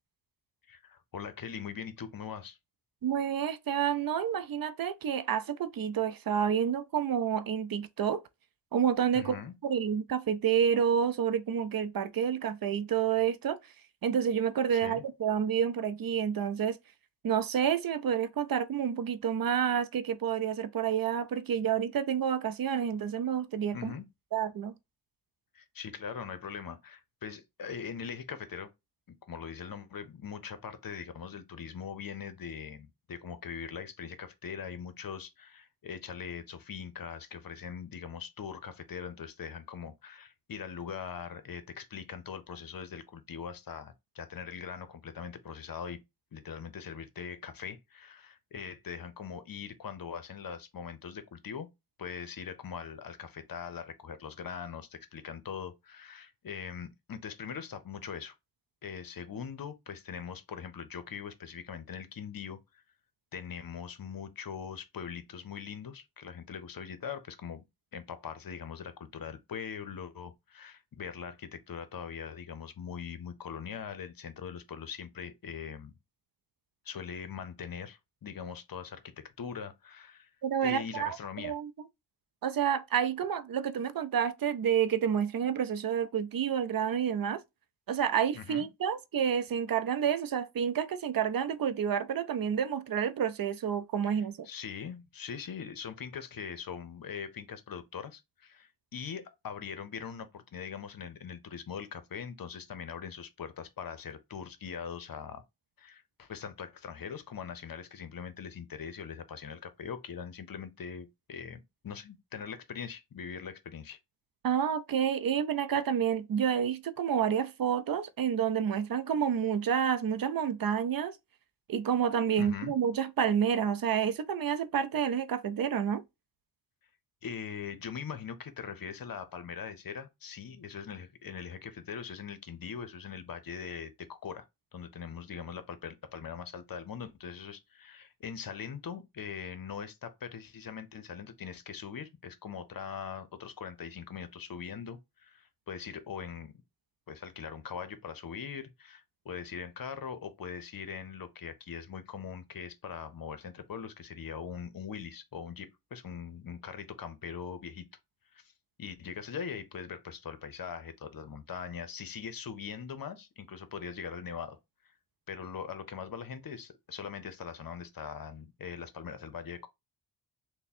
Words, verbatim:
Hola Kelly, muy bien, ¿y tú cómo vas? Muy bien, Esteban. No, imagínate que hace poquito estaba viendo como en TikTok un montón de cosas Ujú. sobre los cafeteros, sobre como que el parque del café y todo esto. Entonces yo me acordé de Sí. algo que van viven por aquí. Entonces, no sé si me podrías contar como un poquito más, que qué podría hacer por allá, porque ya ahorita tengo vacaciones, entonces me gustaría Ujú. comentarlo. Sí, claro, no hay problema. Pues eh, en el eje cafetero, como lo dice el nombre, mucha parte, digamos, del turismo viene de, de como que vivir la experiencia cafetera. Hay muchos eh, chalets o fincas que ofrecen, digamos, tour cafetero, entonces te dejan como ir al lugar, eh, te explican todo el proceso desde el cultivo hasta ya tener el grano completamente procesado y literalmente servirte café. Eh, te dejan como ir cuando hacen los momentos de cultivo, puedes ir a como al, al cafetal a recoger los granos, te explican todo. Em, entonces, primero está mucho eso. Eh, segundo, pues tenemos, por ejemplo, yo que vivo específicamente en el Quindío, tenemos muchos pueblitos muy lindos que a la gente le gusta visitar, pues como empaparse, digamos, de la cultura del pueblo, ver la arquitectura todavía, digamos, muy, muy colonial. El centro de los pueblos siempre em, suele mantener, digamos, toda esa arquitectura Pero ven eh, y la acá, gastronomía. pregunta. O sea, ahí como lo que tú me contaste de que te muestran el proceso del cultivo, el grano y demás. O sea, hay Ujú. fincas que se encargan de eso, o sea, fincas que se encargan de cultivar, pero también de mostrar el proceso, cómo es eso. Sí, sí, sí, son fincas que son eh, fincas productoras y abrieron, vieron una oportunidad, digamos, en el, en el turismo del café, entonces también abren sus puertas para hacer tours guiados a, pues, tanto a extranjeros como a nacionales que simplemente les interese o les apasiona el café o quieran simplemente, eh, no sé, tener la experiencia, vivir la experiencia. Ah, ok. Y ven acá también. Yo he visto como varias fotos en donde muestran como muchas, muchas montañas y como también Ujú. como muchas palmeras. O sea, eso también hace parte del eje cafetero, ¿no? Eh, yo me imagino que te refieres a la palmera de cera. Sí, eso es en el, en el eje cafetero, eso es en el Quindío, eso es en el valle de, de Cocora, donde tenemos, digamos, la, palpe- la palmera más alta del mundo. Entonces, eso es en Salento, eh, no está precisamente en Salento, tienes que subir, es como otra, otros cuarenta y cinco minutos subiendo. Puedes ir o en, puedes alquilar un caballo para subir, puedes ir en carro o puedes ir en lo que aquí es muy común, que es para moverse entre pueblos, que sería un, un Willys o un Jeep, pues un, un carrito campero viejito. Y llegas allá y ahí puedes ver pues todo el paisaje, todas las montañas. Si sigues subiendo más, incluso podrías llegar al Nevado. Pero lo- a lo que más va la gente es solamente hasta la zona donde están eh, las palmeras del Valle Eco.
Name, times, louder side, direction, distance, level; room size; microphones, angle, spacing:
voice 1, 0.7-2.6 9.1-9.6 14.8-15.0 23.7-24.0 25.5-28.7 29.1-46.0 46.3-51.7 52.0-58.3 58.8-62.6 63.3-67.6 67.9-75.9 76.8-80.3 80.6-81.5 88.3-88.7 94.0-105.4 105.8-114.0 122.4-122.7 127.2-134.4 134.7-146.5 147.1-157.8 158.3-158.5 158.8-164.6 165.3-169.7, left 7 dB, 55° left, 0.7 m, -41 dB
voice 2, 3.0-8.2 8.7-9.4 9.6-13.6 14.0-16.8 17.2-23.9 24.3-24.7 80.4-81.7 82.4-87.4 87.9-94.5 114.4-121.2 121.7-126.0, right 8 dB, 55° right, 0.5 m, -29 dB
3.4 x 2.1 x 4.2 m
cardioid pair, 80°, 43 cm